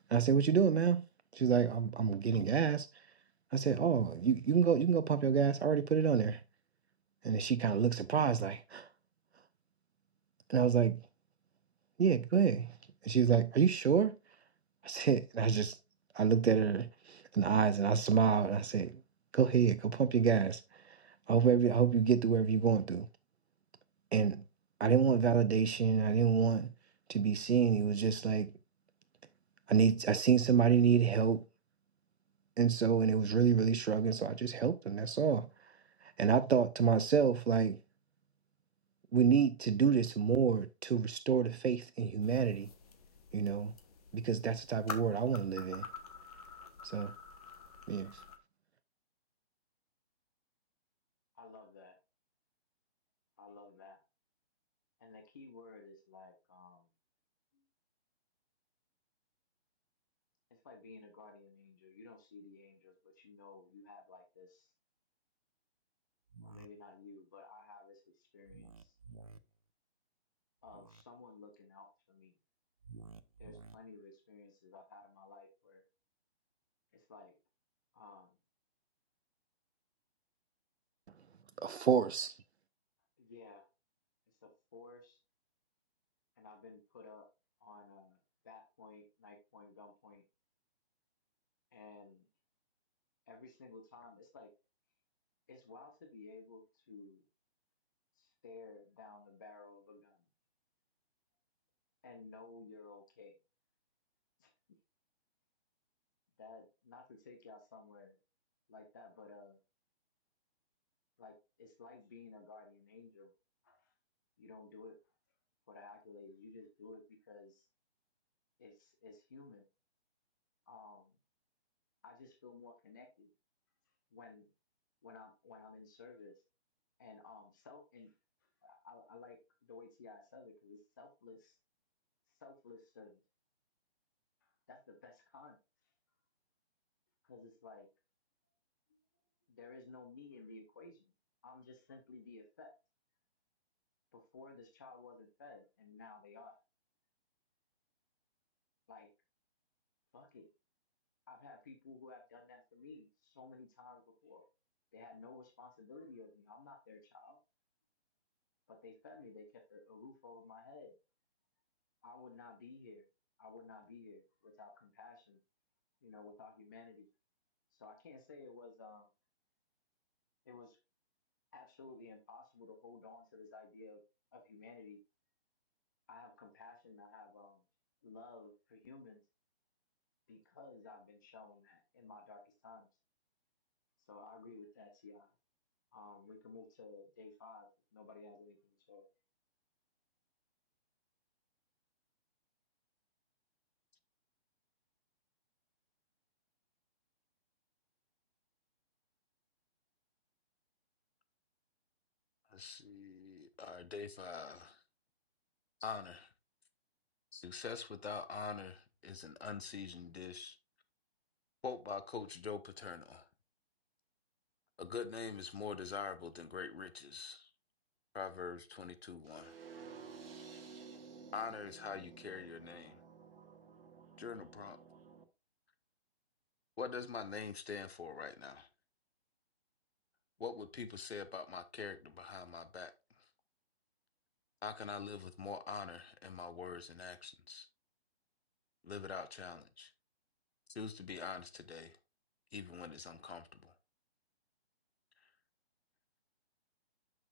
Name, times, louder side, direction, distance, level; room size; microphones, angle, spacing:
voice 1, 0.1-1.0 1.3-2.9 3.5-6.4 7.2-8.9 10.5-11.0 12.0-12.8 13.0-14.2 14.8-15.8 16.1-19.0 19.3-21.0 21.3-23.1 24.1-24.4 24.8-26.7 27.1-28.5 29.7-31.4 32.6-35.5 36.0-37.8 39.1-42.7 43.3-43.7 44.1-45.9 46.8-47.1 47.9-48.2 81.6-82.3, right 7 dB, 80° right, 0.6 m, -28 dB
sound 1, 42.2-48.4, left 6 dB, 35° left, 1.1 m, -48 dB
voice 2, 51.3-52.0 53.4-54.0 55.0-56.9 57.5-57.6 60.5-64.7 66.4-68.9 70.6-72.4 73.4-75.8 76.9-77.3 77.9-78.4 83.2-83.7 84.4-85.2 86.4-87.3 87.6-90.2 91.7-92.3 93.3-94.5 95.5-97.2 98.2-100.2 102.0-103.4 104.4-104.5 106.4-108.2 108.7-109.6 111.2-113.3 113.6-113.9 114.4-115.0 115.7-117.7 118.6-119.7 120.7-121.1 122.0-123.3 124.1-124.5 125.0-126.4 127.0-128.1 128.6-131.6 132.3-133.2 134.4-135.6 137.2-137.9 139.5-141.1 141.4-142.7 144.1-146.6 148.9-149.1 150.1-150.5 151.3-154.4 154.9-157.4 158.7-160.9 162.0-163.1 163.4-165.4 166.0-167.1 167.7-169.1 170.5-170.8 171.5-174.0 174.3-175.0 176.1-177.6 178.0-179.2 180.3-182.9 184.1-185.3 185.9-189.1, left 4 dB, 20° left, 0.5 m, -55 dB
sound 2, 66.3-66.7 68.4-69.4 70.6-71.0 72.8-73.7, right 4 dB, 35° right, 0.4 m, -52 dB
voice 3, 202.5-204.8 205.8-206.3 207.3-210.6 211.6-213.3 214.8-217.5 218.1-219.5 221.3-223.0 224.2-224.8 226.8-228.7 230.4-233.3 234.6-237.7 238.8-239.9 240.7-242.0 242.5-243.7 245.2-245.3, left 5 dB, 70° left, 0.9 m, -45 dB
sound 3, 219.2-225.2, right 5 dB, 60° right, 1.2 m, -54 dB
10.5 x 6.2 x 2.4 m
figure-of-eight pair, 140°, 33 cm